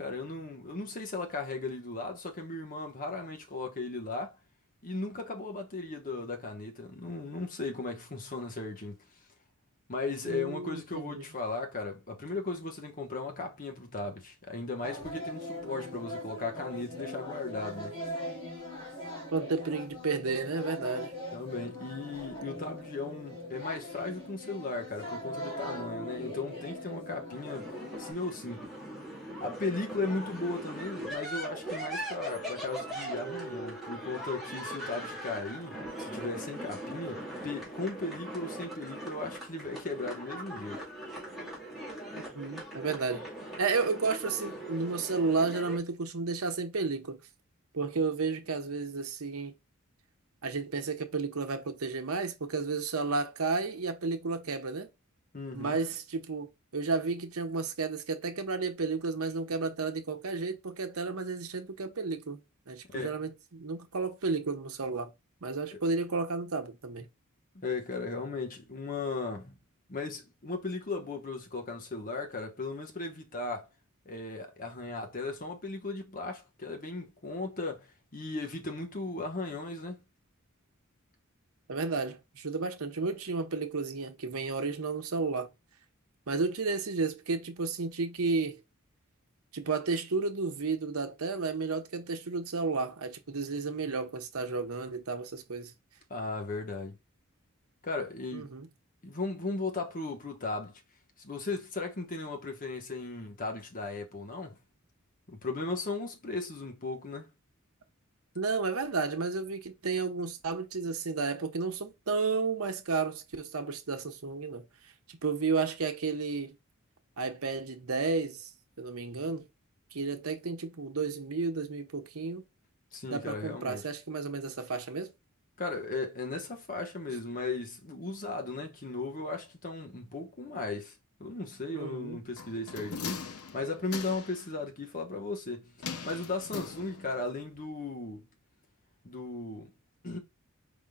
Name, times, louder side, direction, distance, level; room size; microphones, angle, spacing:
voice 1, 0.0-4.4 4.8-9.0 9.9-18.0 21.3-28.8 29.4-40.8 55.3-55.8 62.9-63.2 65.7-65.8 67.5-69.6 69.9-73.7 74.0-80.0 96.1-97.0 97.8-98.6 99.0-100.8 101.2-104.6 105.3-107.3 122.9-123.9 125.6-130.9 131.2-138.3 139.0-139.7 140.0-140.2, left 3 dB, 40° left, 1.1 m, -36 dB
voice 2, 10.2-11.2 19.3-21.1 42.1-43.2 43.6-47.2 47.7-49.5 50.4-54.9 55.5-62.4 62.7-65.1 65.4-67.1 81.7-85.5 86.3-88.6 89.5-95.7 98.3-98.7 108.3-114.6 115.1-116.6 117.2-118.5 118.8-119.5 119.9-122.4 123.1-125.1 131.7-132.2, right 4 dB, 80° right, 0.9 m, -32 dB
sound 1, 14.8-28.1, left 1 dB, 25° left, 2.5 m, -40 dB
sound 2, 27.3-45.8, right 1 dB, ahead, 2.0 m, -40 dB
sound 3, 132.4-134.5 135.8-137.3 137.6-137.7, left 6 dB, 90° left, 0.7 m, -40 dB
5.2 x 3.6 x 2.2 m
head